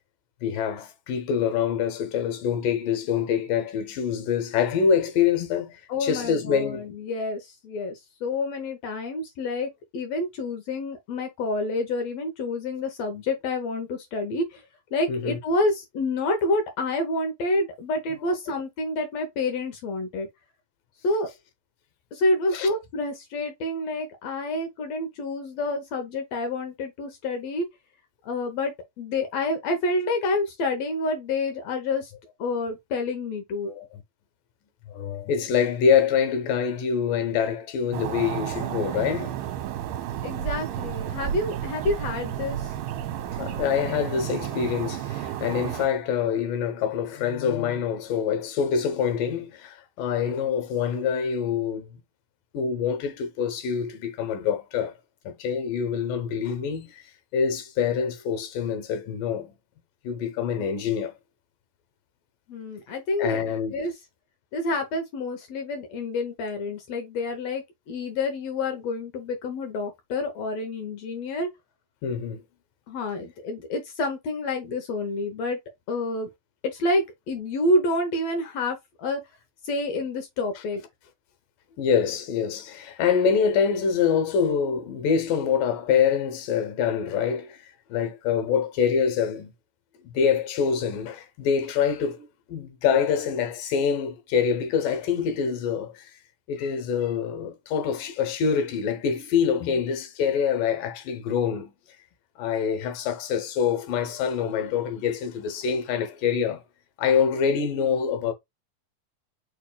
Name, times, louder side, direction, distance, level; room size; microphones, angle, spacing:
voice 1, 0.4-6.9 15.1-15.4 22.5-22.7 33.6-34.0 34.9-39.4 43.4-52.0 52.5-54.9 55.2-59.6 60.0-61.1 63.2-63.8 72.0-72.4 81.8-89.5 90.0-96.2 96.5-101.7 102.4-106.6 107.0-108.3, left 7 dB, 70° left, 2.4 m, -25 dB
voice 2, 5.9-14.6 14.9-20.3 21.0-21.3 22.1-27.6 28.2-32.1 32.4-33.7 40.2-42.7 62.5-64.0 64.5-71.5 72.9-75.6 75.9-76.3 76.6-79.2 79.6-80.8 99.6-99.7, left 2 dB, 90° left, 1.4 m, -28 dB
sound 1, 37.9-45.9, right 11 dB, 75° right, 2.3 m, -32 dB
6.5 x 3.2 x 2.2 m
omnidirectional pair, 4.3 m